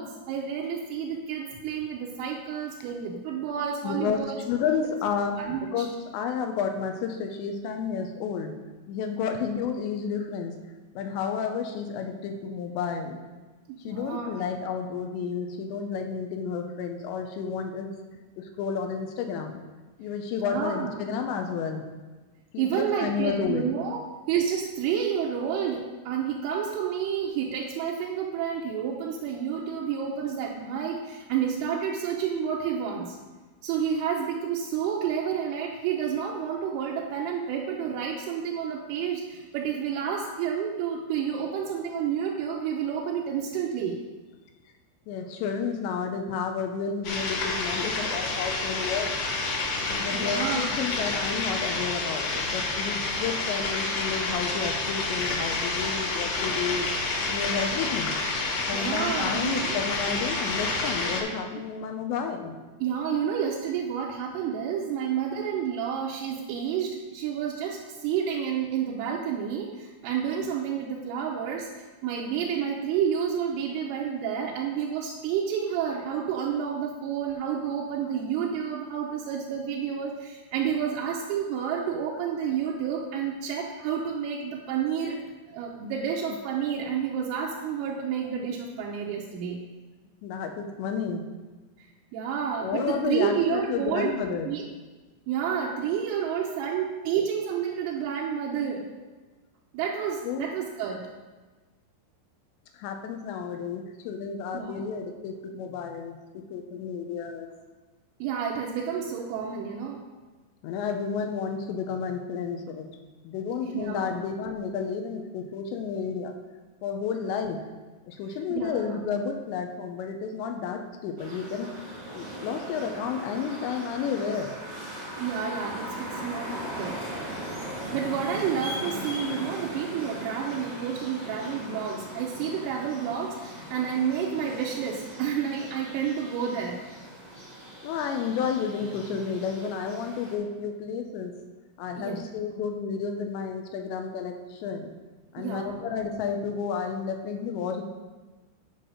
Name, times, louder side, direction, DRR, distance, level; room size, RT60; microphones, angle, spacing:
voice 1, 0.0-4.4 5.3-5.9 13.9-14.3 20.4-20.9 22.6-33.2 33.6-44.0 50.1-50.9 58.7-59.8 62.8-85.2 85.5-89.6 91.8-91.9 92.1-94.2 94.5-94.6 95.3-98.9 99.7-101.1 104.5-104.9 108.2-110.0 113.7-114.1 118.5-119.0 125.2-127.0 127.9-136.8 142.0-142.2 145.4-145.8, right 8 dB, 80° right, -2 dB, 3.2 m, -30 dB
voice 2, 3.8-8.5 8.9-10.6 11.0-13.2 13.8-17.9 18.4-19.6 20.0-21.8 22.5-23.7 40.2-40.4 45.1-49.1 49.9-56.9 57.3-58.2 58.7-62.6 76.1-76.8 78.0-78.1 82.1-82.2 86.3-86.4 90.2-91.3 92.6-94.5 96.4-96.8 100.2-100.5 102.7-107.5 110.6-112.9 113.2-116.4 116.8-117.6 118.0-121.7 122.1-124.5 137.8-141.3 141.8-144.9 145.3-147.8, left 6 dB, 80° left, 5 dB, 2.6 m, -31 dB
sound 1, 47.0-61.2, left 3 dB, 65° left, 3.7 m, -29 dB
sound 2, 121.2-140.3, right 1 dB, 25° right, 1.2 m, -39 dB
10.0 x 6.0 x 5.0 m, 1.3 s
omnidirectional pair, 5.8 m